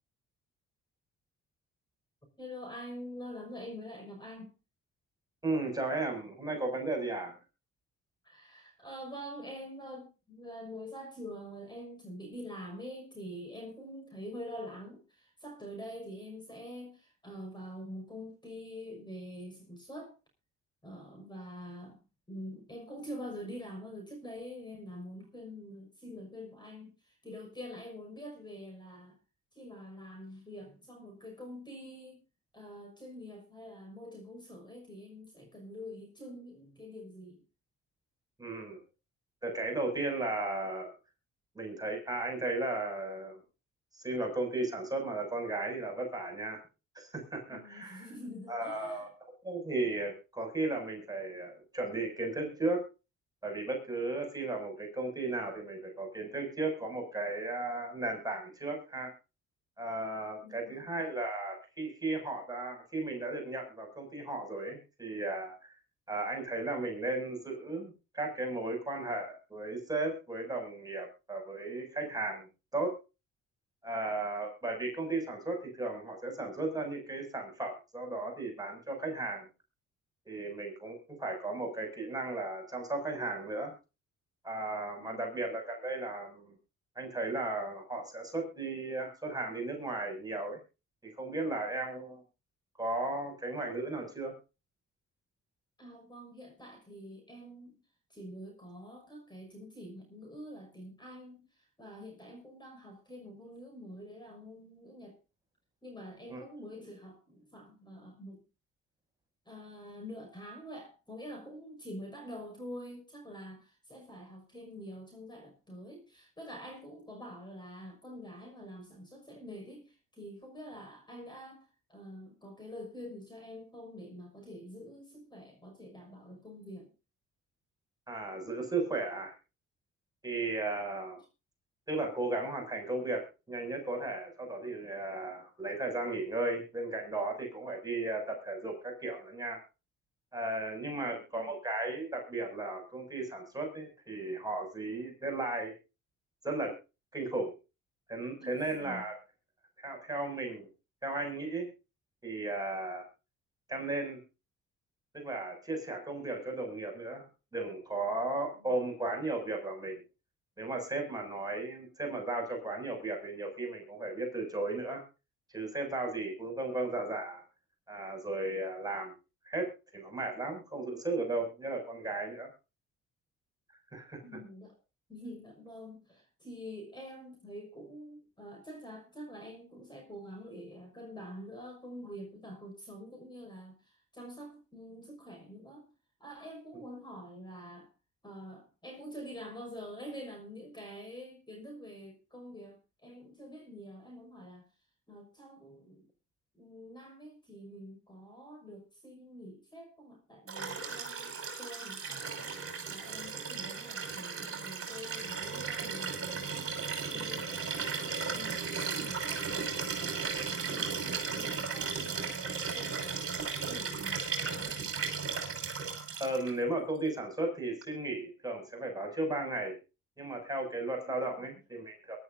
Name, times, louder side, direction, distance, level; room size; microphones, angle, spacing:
voice 1, 2.4-4.6 8.2-20.1 20.8-22.0 22.3-29.2 29.5-32.2 32.5-37.4 47.5-49.0 60.4-61.0 85.0-85.3 95.8-97.8 98.1-101.5 101.8-105.2 105.8-108.4 109.5-121.6 121.9-126.9 140.8-141.5 148.4-149.0 158.5-158.7 174.2-174.7 175.1-185.9 186.2-187.9 188.2-194.6 195.1-196.1 196.5-202.5 202.9-206.7 207.1-208.1 208.3-213.0 213.3-215.1 221.2-221.6, equal, 15° left, 5.9 m, -46 dB
voice 2, 5.4-7.3 38.4-38.8 39.4-40.9 41.5-43.4 43.9-46.6 46.9-48.1 48.5-49.1 49.4-52.8 53.4-59.1 59.8-65.5 66.1-72.4 72.7-72.9 73.8-79.4 80.3-83.7 84.4-86.5 86.9-90.6 91.0-92.2 92.8-94.3 106.3-106.4 128.1-129.3 130.2-131.2 131.9-139.6 140.3-145.7 146.4-146.7 147.1-147.5 148.1-149.1 149.8-150.7 151.0-151.7 152.2-153.0 153.7-154.2 155.1-157.2 157.5-160.0 160.6-165.0 165.5-167.4 167.9-169.1 169.5-169.7 169.9-172.5 173.9-174.2 216.2-219.8 220.2-222.2, right 2 dB, 10° right, 6.7 m, -35 dB
Liquid, 200.5-216.5 217.8-217.9, right 5 dB, 45° right, 5.5 m, -36 dB
23.0 x 12.5 x 2.7 m
cardioid pair, 90°, 30 cm